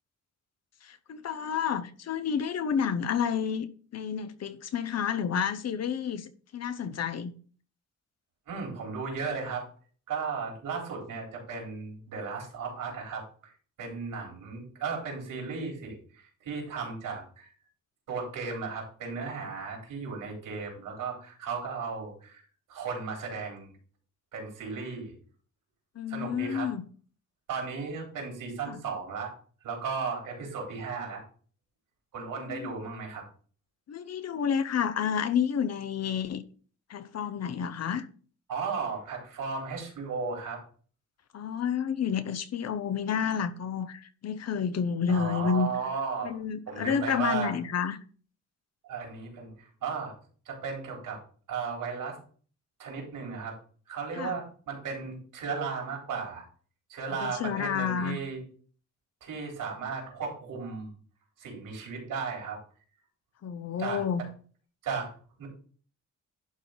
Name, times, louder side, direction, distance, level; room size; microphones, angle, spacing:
voice 1, 0.8-7.3 26.0-26.8 28.7-28.8 32.5-32.7 33.9-36.4 36.9-38.1 41.3-45.7 46.2-48.0 54.1-54.4 57.2-58.2 63.4-64.2, left 7 dB, 55° left, 0.7 m, -30 dB
voice 2, 8.5-9.7 10.1-13.5 13.8-17.5 18.1-22.4 22.7-23.7 24.3-25.1 26.1-26.7 27.5-29.3 29.6-31.2 32.1-33.2 38.5-40.6 45.1-46.3 46.7-47.5 48.8-50.1 50.5-51.2 51.5-52.2 52.8-53.6 53.9-56.4 56.9-58.4 59.2-60.9 61.4-62.6 63.8-64.0 64.8-65.5, right 5 dB, 90° right, 4.0 m, -35 dB
11.5 x 3.8 x 4.0 m
cardioid pair, 105°, 31 cm